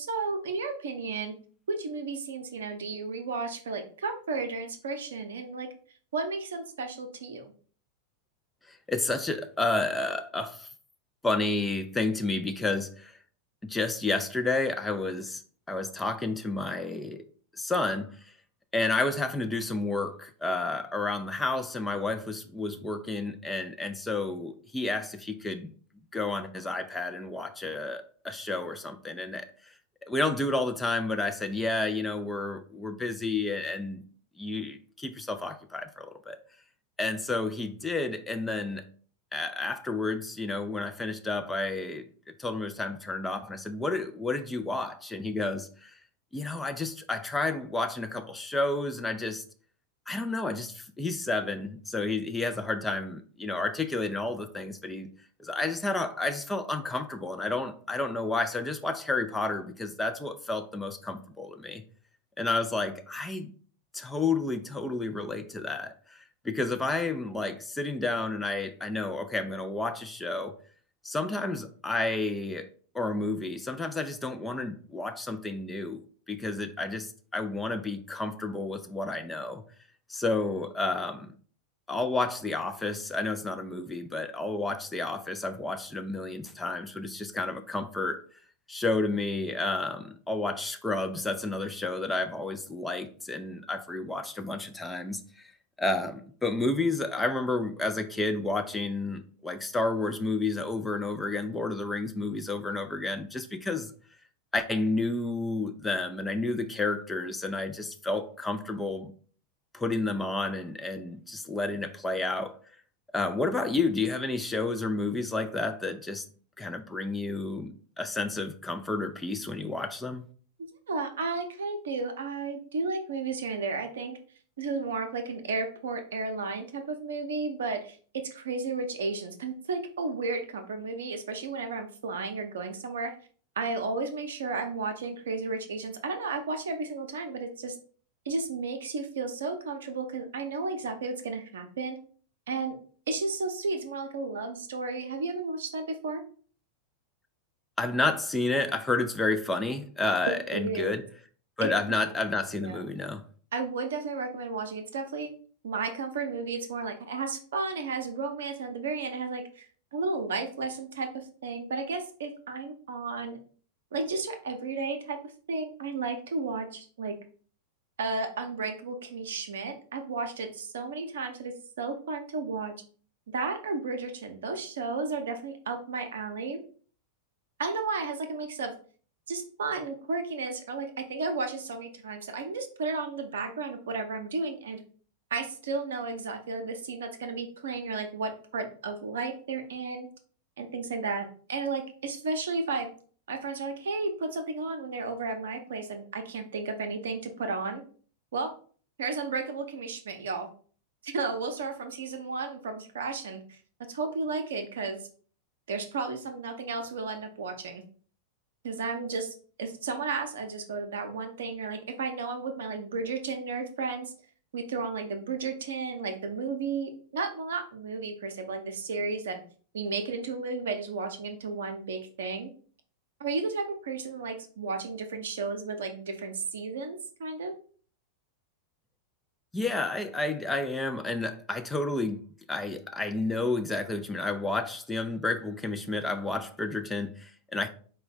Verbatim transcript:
So, in your opinion, which movie scenes, you know, do you rewatch for like comfort or inspiration? And like, what makes them special to you? It's such a a a funny thing to me because just yesterday, I was I was talking to my son, and I was having to do some work, uh, around the house, and my wife was was working, and and so he asked if he could go on his iPad and watch a a show or something, and, eh, we don't do it all the time, but I said, "Yeah, you know, we're we're busy, and you keep yourself occupied for a little bit." And so he did, and then a afterwards, you know, when I finished up, I told him it was time to turn it off, and I said, "What did what did you watch?" And he goes, "You know, I just I tried watching a couple shows, and I just I don't know, I just" he's seven, so he he has a hard time, you know, articulating all the things, but he goes, "I just had a I just felt uncomfortable, and I don't I don't know why, so I just watched Harry Potter because that's what felt the most comfortable to me." And I was like, "I totally, totally relate to that." Because if I'm, like, sitting down and I I know, okay, I'm gonna watch a show, sometimes I or a movie, sometimes I just don't wanna watch something new because it I just I wanna be comfortable with what I know. So, um, I'll watch The Office. I know it's not a movie, but I'll watch The Office. I've watched it a million times, but it's just kind of a comfort show to me. Um, I'll watch Scrubs. That's another show that I've always liked and I've rewatched a bunch of times. Um, but movies, I remember as a kid watching like Star Wars movies over and over again, Lord of the Rings movies over and over again, just because I knew them and I knew the characters and I just felt comfortable putting them on and and just letting it play out. Uh, what about you? Do you have any shows or movies like that that just kind of bring you a sense of comfort or peace when you watch them? Yeah, I kind of do. I do like movies here and there. I think this is more of like an airport airline type of movie, but it's Crazy Rich Asians. That's like a weird comfort movie, especially whenever I'm flying or going somewhere. I always make sure I'm watching Crazy Rich Asians. I don't know, I watch it every single time, but it's just it just makes you feel so comfortable because I know exactly what's gonna happen. And it's just so sweet. It's more like a love story. Have you ever watched that before? I've not seen it. I've heard it's very funny, uh, It and is. good, but It I've not I've not seen the yeah. movie, no. I would definitely recommend watching it. It's definitely my comfort movie. It's more like it has fun, it has romance, and at the very end, it has like a little life lesson type of thing. But I guess if I'm on like just our everyday type of thing, I like to watch like uh Unbreakable Kimmy Schmidt. I've watched it so many times. It is so fun to watch. That or Bridgerton. Those shows are definitely up my alley. I don't know why, it has, like, a mix of just fun and quirkiness, or, like, I think I've watched it so many times that I can just put it on the background of whatever I'm doing, and I still know exactly, like, the scene that's gonna be playing or, like, what part of life they're in and things like that. And, like, especially if I my friends are like, "Hey, put something on," when they're over at my place and I can't think of anything to put on. Well, here's Unbreakable Kimmy Schmidt, y'all. We'll start from season one from scratch, and let's hope you like it, cause there's probably some nothing else we'll end up watching. 'Cause I'm just if someone asks, I just go to that one thing, or, like, if I know I'm with my, like, Bridgerton nerd friends, we throw on, like, the Bridgerton, like, the movie not well, not movie per se, but, like, the series, and we make it into a movie by just watching it into one big thing. Are you the type of person that likes watching different shows with, like, different seasons, kind of? Yeah, I I I am, and I totally I I know exactly what you mean. I watched The Unbreakable Kimmy Schmidt, I watched Bridgerton, and I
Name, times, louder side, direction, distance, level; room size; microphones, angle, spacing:
voice 1, 0.0-1.4 1.7-5.7 6.1-7.5 120.9-124.2 124.6-133.1 133.6-137.8 138.3-142.0 142.5-142.8 143.1-146.2 150.3-150.9 151.6-152.0 152.5-152.8 153.5-155.3 155.6-159.7 159.9-163.4 163.9-165.2 165.5-167.2 168.0-172.8 173.3-176.6 177.6-178.8 179.3-184.8 185.3-190.1 190.6-192.9 193.3-197.8 198.3-198.5 199.0-200.5 201.0-205.1 205.7-207.8 208.6-214.1 214.5-219.4 219.7-222.5 223.2-227.5, right 4 dB, 65° right, 0.7 m, -33 dB
voice 2, 8.7-10.7 11.2-13.2 13.6-15.4 15.7-17.2 17.6-18.2 18.7-25.7 26.1-29.7 30.0-34.0 34.4-36.4 37.0-38.8 39.3-42.0 42.4-46.0 46.3-49.4 50.1-55.1 55.4-61.8 62.4-63.5 63.9-70.5 71.0-72.7 72.9-76.0 76.3-79.6 80.1-81.3 81.9-88.2 88.7-95.5 95.8-103.9 104.5-109.1 109.7-112.6 113.1-116.2 116.6-120.3 147.8-151.0 151.6-153.2 229.5-237.7, left 2 dB, 10° left, 0.4 m, -31 dB
4.7 x 2.2 x 4.1 m
figure-of-eight pair, 90°, 0 cm